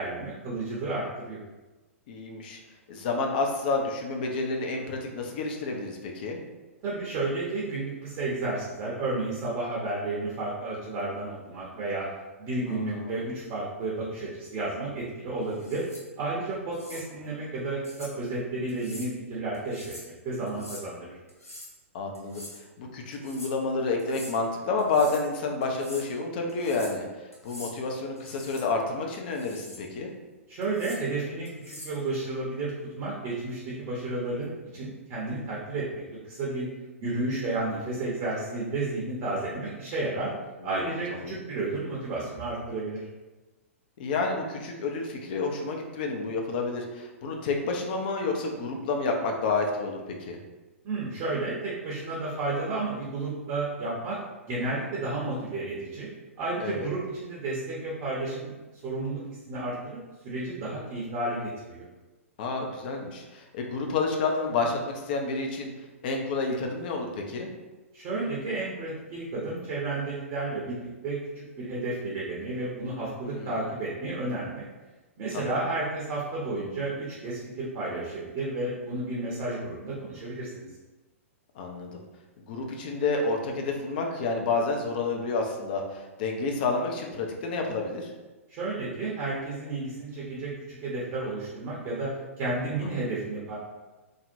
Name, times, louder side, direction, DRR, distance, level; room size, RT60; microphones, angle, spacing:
voice 1, 0.0-1.4 6.8-12.1 12.4-15.8 16.2-21.2 30.5-36.0 36.3-36.7 37.0-40.3 40.6-43.0 50.8-54.2 54.5-56.1 56.4-58.5 58.8-60.0 60.2-61.9 67.9-74.6 75.2-80.7 88.5-92.1 92.4-93.6, right 2 dB, 30° right, -6 dB, 0.6 m, -32 dB
voice 2, 2.1-2.6 2.9-6.4 12.7-13.1 21.9-22.4 22.8-27.1 27.4-30.1 40.6-40.9 41.2-41.3 44.0-50.0 50.3-50.4 56.6-56.9 62.4-64.8 65.1-65.7 66.0-67.5 73.3-73.6 75.3-75.6 81.6-82.0 82.5-88.1 92.8-92.9, left 3 dB, 40° left, 2 dB, 0.4 m, -29 dB
sound 1, 15.5-16.1 16.7-17.1 17.8-18.1 18.7-19.1 19.5-20.1 20.5-20.9 21.3-21.8 22.1-22.6 23.1-23.5 24.0-24.4 24.8-25.3 25.6-26.1 26.5-27.0 27.3-27.8 28.2-28.7 29.1-29.8 30.6-31.0 31.5-32.0, left 1 dB, 80° left, 0.7 m, -45 dB
2.6 x 2.1 x 2.6 m, 1.2 s
figure-of-eight pair, 110°, 8 cm